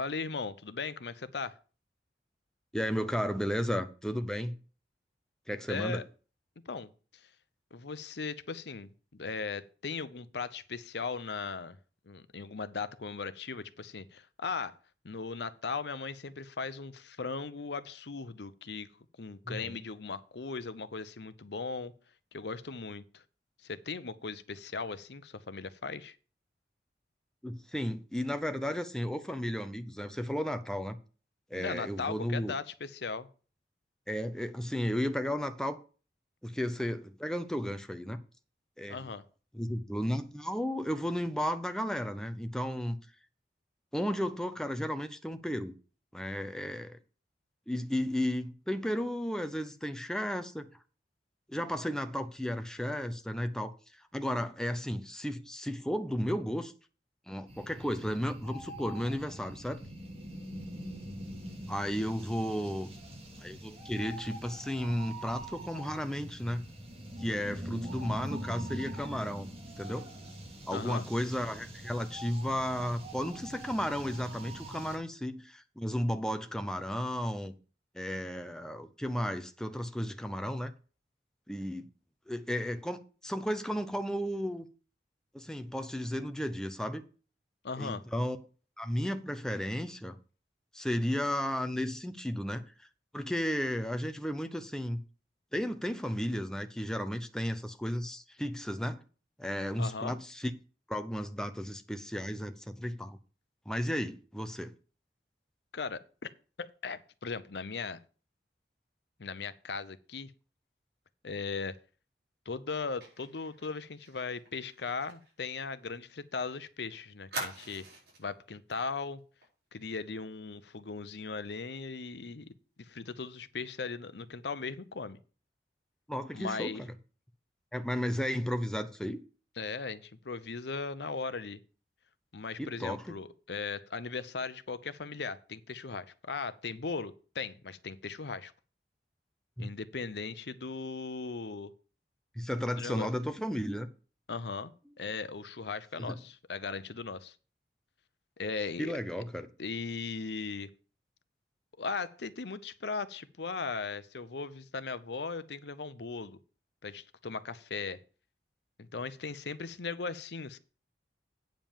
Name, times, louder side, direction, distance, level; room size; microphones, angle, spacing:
voice 1, 0.0-1.5 5.7-6.0 6.7-6.9 7.7-11.8 12.1-14.7 15.0-18.9 19.2-21.9 22.3-23.2 23.6-26.1 31.5-33.3 38.9-39.2 70.7-71.1 87.6-88.0 99.8-100.2 105.7-106.0 106.6-108.0 109.2-110.3 111.2-111.7 112.5-117.8 118.2-119.2 119.7-125.2 126.3-126.8 129.6-131.6 132.3-138.5 139.6-141.7 142.8-143.1 144.3-144.7 145.0-147.3 148.4-148.9 149.6-150.7 151.8-156.4 156.8-158.0 158.8-160.6, left 4 dB, 75° left, 0.7 m, -38 dB
voice 2, 2.7-4.6 5.5-6.0 19.5-19.8 27.4-31.0 31.5-32.5 34.1-35.8 36.4-38.2 38.8-39.0 39.5-43.0 43.9-45.7 46.1-47.0 47.7-50.7 51.5-53.7 54.1-56.7 57.3-59.8 61.7-62.9 63.4-66.6 67.2-69.5 69.8-70.1 70.7-77.5 77.9-80.7 81.5-81.9 82.3-84.7 85.3-87.0 87.8-88.4 88.8-90.2 90.7-92.6 93.1-95.0 95.5-99.0 99.4-100.5 100.9-103.2 103.7-104.7 126.1-126.9 127.7-129.2 132.6-133.1 139.6-139.7 142.4-143.9 146.0-146.2 148.8-149.5, equal, 5° left, 0.7 m, -34 dB
sound 1, 57.5-75.0, right 1 dB, 35° right, 2.4 m, -43 dB
Fire, 113.0-116.4 116.7-116.8 117.3-118.3 118.7-118.9 119.2-119.4, right 2 dB, 65° right, 5.7 m, -44 dB
8.9 x 5.2 x 7.3 m
head